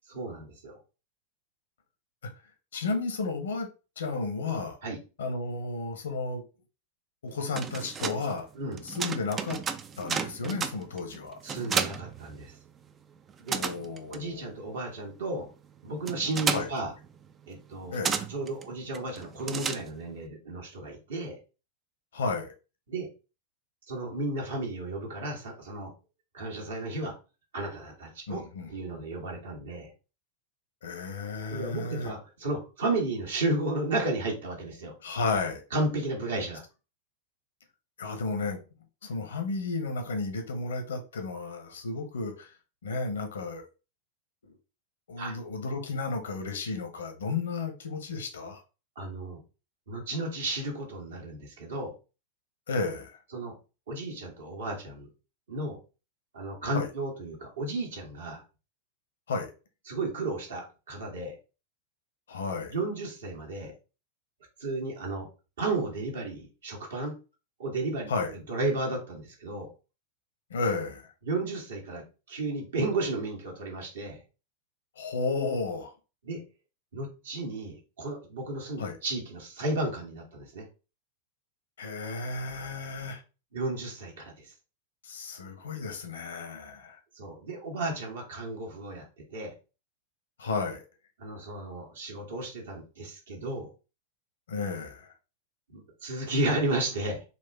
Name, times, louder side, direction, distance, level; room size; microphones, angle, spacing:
voice 1, 0.1-0.8 4.8-5.0 8.5-8.8 11.4-12.6 13.4-13.5 14.1-15.5 15.8-16.9 17.5-17.9 18.3-21.4 22.9-23.1 23.9-25.9 26.3-27.1 27.5-28.4 28.7-29.9 31.5-34.9 35.7-36.6 45.2-45.3 48.9-49.4 49.9-51.9 53.3-53.5 53.9-55.1 55.5-55.8 56.3-58.4 59.9-61.3 62.7-63.7 64.6-65.3 65.6-67.2 67.6-69.7 71.2-74.2 76.2-76.4 76.9-80.7 83.5-84.5 87.1-89.5 91.2-93.7 95.7-97.2, right 2 dB, 65° right, 1.4 m, -33 dB
voice 2, 2.7-3.7 4.0-4.8 5.2-6.4 7.2-8.5 8.8-9.6 10.0-11.3 13.5-14.5 16.5-16.7 17.9-18.2 22.1-22.5 28.3-28.7 30.8-32.1 35.0-35.6 38.0-38.6 39.0-42.5 42.8-43.6 44.4-44.5 45.1-48.6 52.7-53.2 56.7-56.9 59.3-59.5 62.3-62.7 68.1-68.3 70.5-71.1 75.0-75.9 78.8-79.0 81.8-83.2 85.0-87.0 90.4-90.8 94.5-95.1, left 3 dB, 65° left, 0.9 m, -33 dB
sound 1, 7.3-12.9 13.2-20.3, right 6 dB, 25° right, 0.4 m, -34 dB
4.2 x 2.5 x 3.4 m
figure-of-eight pair, 90°, 0 cm